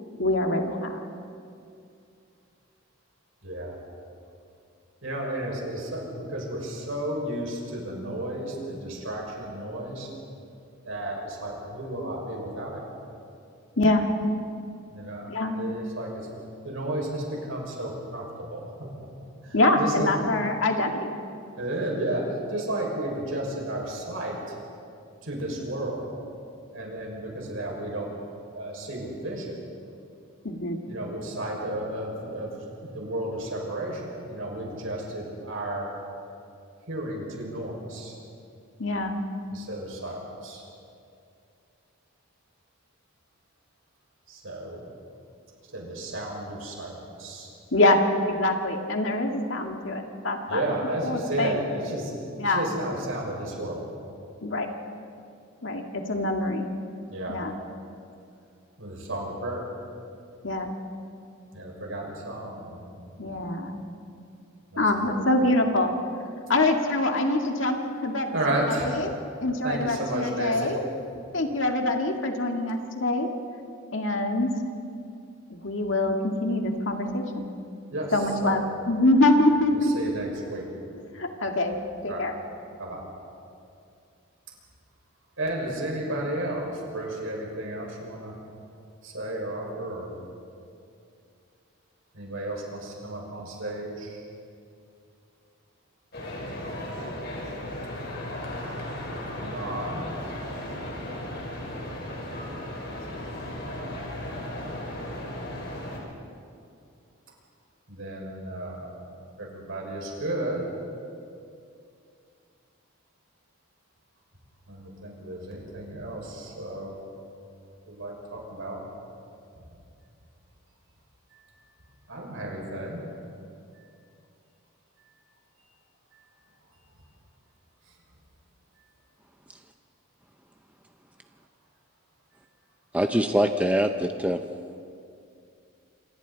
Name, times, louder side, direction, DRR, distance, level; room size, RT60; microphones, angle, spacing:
voice 1, 0.2-1.0 13.8-14.1 15.3-15.6 19.5-21.2 30.4-30.8 38.8-39.2 47.7-48.0 48.3-50.6 51.0-51.6 52.4-52.7 54.4-54.7 55.6-56.7 57.3-57.5 60.4-60.7 63.2-63.8 64.8-65.9 66.5-68.4 68.6-68.7 69.0-69.1 69.4-70.8 71.3-73.3 73.9-74.5 75.5-77.5 78.1-79.9 81.1-81.8 82.0-82.3, left 2 dB, 65° left, 3 dB, 2.1 m, -24 dB
voice 2, 3.4-3.8 5.0-10.1 10.8-12.8 14.9-16.3 16.6-18.9 19.4-20.4 21.6-24.4 25.2-26.0 26.7-28.2 28.5-29.6 30.9-32.5 32.8-35.9 36.9-38.1 39.5-40.6 44.3-44.8 45.6-47.5 50.5-52.1 52.4-53.9 57.1-57.4 58.8-59.6 61.5-63.4 64.7-65.2 68.3-69.0 69.4-70.7 77.9-78.6 79.7-80.6 82.1-82.2 82.8-83.0 85.4-88.4 89.0-90.1 92.1-94.2 99.1-100.1 107.9-109.0 109.4-110.6 114.7-117.0 117.9-118.8 121.3-121.6 122.1-123.0 123.8-123.9 126.1-126.2 127.9-128.0, right 1 dB, 80° right, -1 dB, 5.9 m, -33 dB
Central station, 96.1-106.0, left 1 dB, 50° left, 4.6 m, -35 dB
voice 3, 132.9-134.4, equal, 5° right, 6 dB, 0.6 m, -23 dB
27.5 x 27.0 x 4.1 m, 2.5 s
head